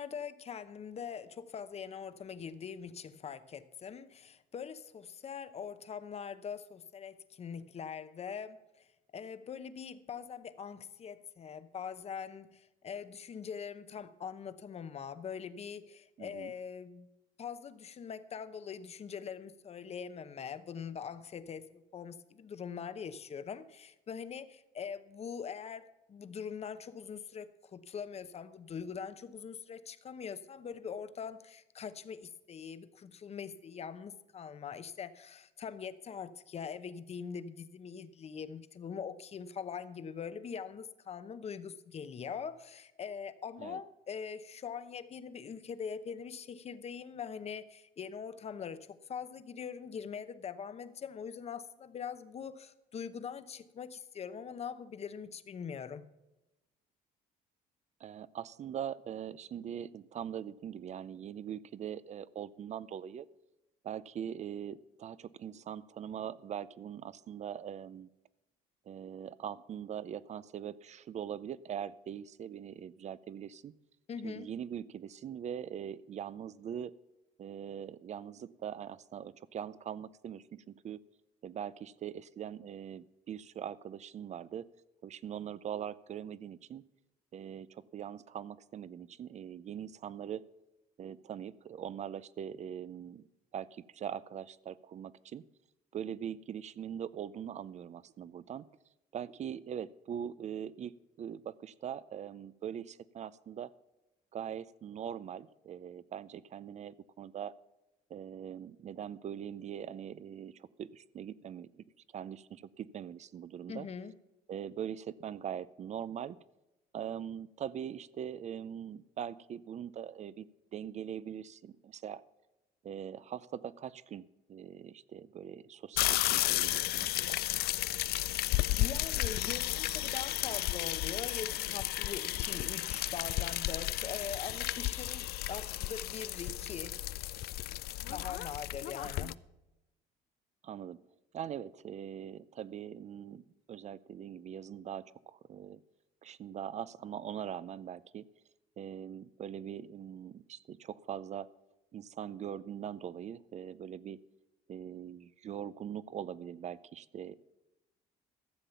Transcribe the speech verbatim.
Kendimde çok fazla yeni ortama girdiğim için fark ettim. Böyle sosyal ortamlarda, sosyal etkinliklerde e, böyle bir bazen bir anksiyete, bazen e, düşüncelerimi tam anlatamama, böyle bir Hı hı. e, fazla düşünmekten dolayı düşüncelerimi söyleyememe, bunun da anksiyeteye sebep olması gibi durumlar yaşıyorum. Ve hani e, bu eğer bu durumdan çok uzun süre kurtulamıyorsam, bu duygudan çok uzun süre çıkamıyorsam böyle bir oradan kaçma isteği, bir kurtulma isteği, yalnız kalma, işte tam yetti artık ya eve gideyim de bir dizimi izleyeyim, kitabımı okuyayım falan gibi böyle bir yalnız kalma duygusu geliyor. Eee, Evet. ama eee, şu an yepyeni bir ülkede, yepyeni bir şehirdeyim ve hani yeni ortamlara çok fazla giriyorum. Girmeye de devam edeceğim. O yüzden aslında biraz bu duygudan çıkmak istiyorum ama ne yapabilirim hiç bilmiyorum. Eee, aslında, eee, şimdi tam da dediğin gibi, yani, yeni bir ülkede, eee, olduğundan dolayı belki, eee, daha çok insan tanıma, belki bunun aslında, emm, eee, altında yatan sebep şu da olabilir. Eğer değilse beni, eee, düzeltebilirsin. Hı Şimdi hı. yeni bir ülkedesin ve, eee, yalnızlığı, eee, yalnızlık da, hani, aslında çok yalnız kalmak istemiyorsun çünkü, eee, belki, işte, eskiden, eee, bir sürü arkadaşın vardı. Tabii şimdi onları doğal olarak göremediğin için, Eee, çok da yalnız kalmak istemediğin için, eee, yeni insanları, eee, tanıyıp onlarla, işte, emm, belki güzel arkadaşlıklar kurmak için böyle bir girişiminde olduğunu anlıyorum aslında buradan. Belki evet, bu, eee, ilk, ııı, bakışta, emm, böyle hissetmen aslında gayet normal. Eee, bence kendine bu konuda, emm, neden böyleyim diye, hani, eee, çok da üstüne gitmemeli kendi üstüne çok gitmemelisin bu Hı durumda. hı. Eee, böyle hissetmen gayet normal. Emm, tabii, işte, emm, belki bunu da, eee, bir dengeleyebilirsin. Mesela, eee, haftada kaç gün, eee, işte, böyle sosyal aktivitelere gidiyorsun mesela? Yani yazın tabii daha fazla oluyor. Yazın haftada iki, üç bazen dört. Eee, ama kışın aslında bir iki daha nadir yani. Anladım. Yani, evet, eee, tabii, ımm, özellikle dediğin gibi yazın daha çok, eee, kışın daha az ama ona rağmen belki, emm, böyle bir, ımm, işte, çok fazla insan gördüğünden dolayı, eee, böyle bir, eee, yorgunluk olabilir belki, işte,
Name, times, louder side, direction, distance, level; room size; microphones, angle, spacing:
voice 1, 0.0-8.6 9.1-17.1 17.4-56.1 74.1-74.5 113.7-114.1 128.8-137.0 138.1-139.4, left 7 dB, 40° left, 0.8 m, -43 dB
voice 2, 16.2-16.5 43.6-43.8 58.0-63.3 63.8-68.1 68.9-73.7 74.2-76.9 77.4-81.0 81.4-84.6 85.0-86.8 87.3-90.4 91.0-93.2 93.5-95.4 95.9-98.7 99.1-100.9 101.2-103.7 104.3-107.5 108.1-111.8 112.1-113.9 114.5-116.4 116.9-120.5 120.7-122.2 122.8-127.4 139.2-139.3 140.6-141.0 141.3-145.8 146.2-148.2 148.8-151.5 151.9-154.2 154.7-157.3, right 9 dB, 40° right, 0.5 m, -42 dB
sound 1, 126.0-139.3, left 16 dB, 65° left, 0.4 m, -33 dB
14.0 x 7.5 x 6.9 m
cardioid pair, 110°, 17 cm